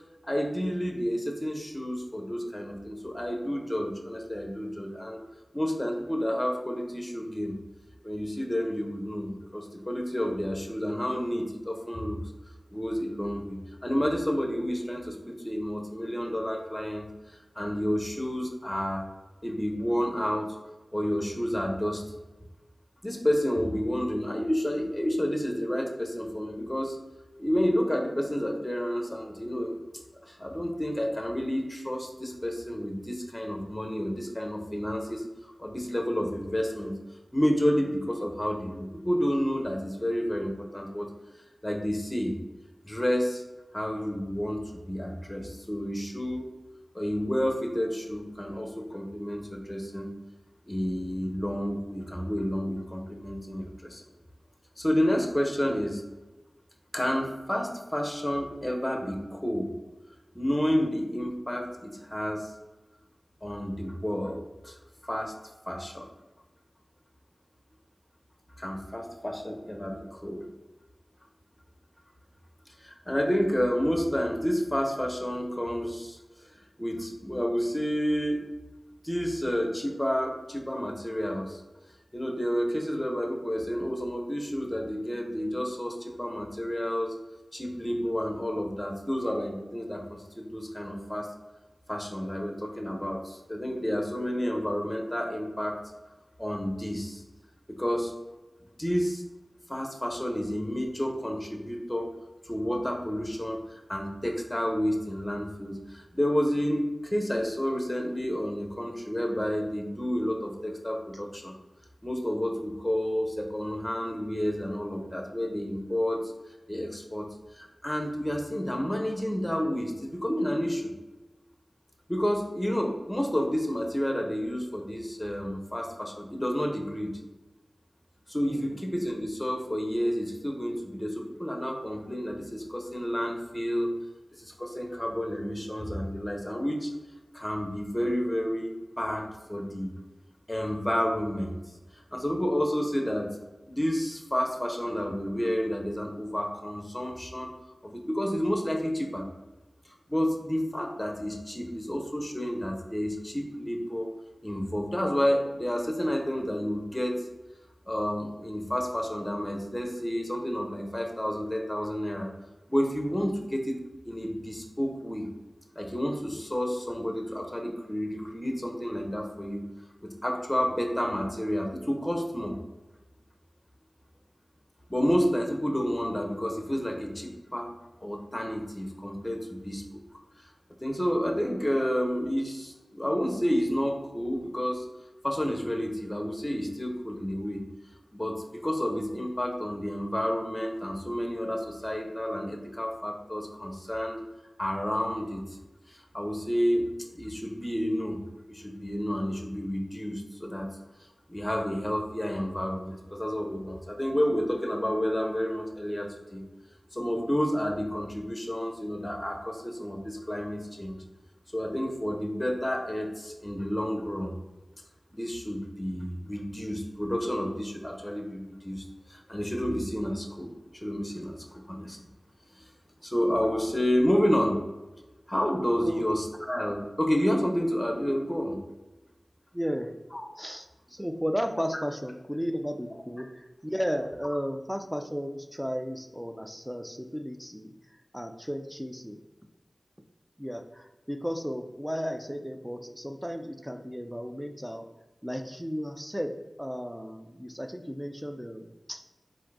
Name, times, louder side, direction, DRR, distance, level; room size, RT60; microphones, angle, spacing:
voice 1, 0.2-5.2 5.5-7.6 8.0-12.3 12.7-17.1 17.5-19.1 19.4-20.5 20.9-22.2 23.0-27.0 27.4-29.8 30.3-35.2 35.6-36.9 37.3-41.1 41.6-42.4 42.8-43.4 43.7-44.6 44.9-46.5 46.9-50.1 50.7-54.0 54.8-56.0 56.9-59.7 60.3-62.5 63.4-64.7 65.0-65.3 65.7-66.1 68.6-70.4 72.8-76.2 76.8-78.5 79.0-81.6 82.1-87.1 87.5-91.3 91.9-95.8 96.4-97.2 97.8-98.1 98.8-99.2 99.7-102.1 102.4-111.5 112.0-116.2 116.7-117.3 117.5-120.9 122.1-127.2 128.3-133.9 134.4-136.9 137.3-139.9 140.5-141.6 142.1-143.4 143.7-147.5 147.8-149.2 150.1-154.1 154.4-157.2 157.9-162.3 162.7-163.8 164.1-165.3 165.8-169.7 170.0-172.6 174.9-177.7 178.0-180.0 180.8-184.9 185.2-187.6 188.1-194.2 194.6-195.4 196.1-196.9 197.1-198.2 198.5-200.7 201.3-206.4 206.9-211.0 211.5-214.3 215.1-220.5 220.8-222.0 223.0-224.6 225.3-228.6 230.1-230.2, equal, 15° left, 2 dB, 0.7 m, -30 dB
voice 2, 128.5-128.8 225.8-226.1 229.5-229.9 230.4-237.7 238.1-239.2 240.4-244.9 245.2-246.3 246.6-249.1, equal, 5° right, 6 dB, 0.4 m, -34 dB
3.7 x 2.6 x 4.7 m, 1.1 s
wide cardioid pair, 65°, 0 cm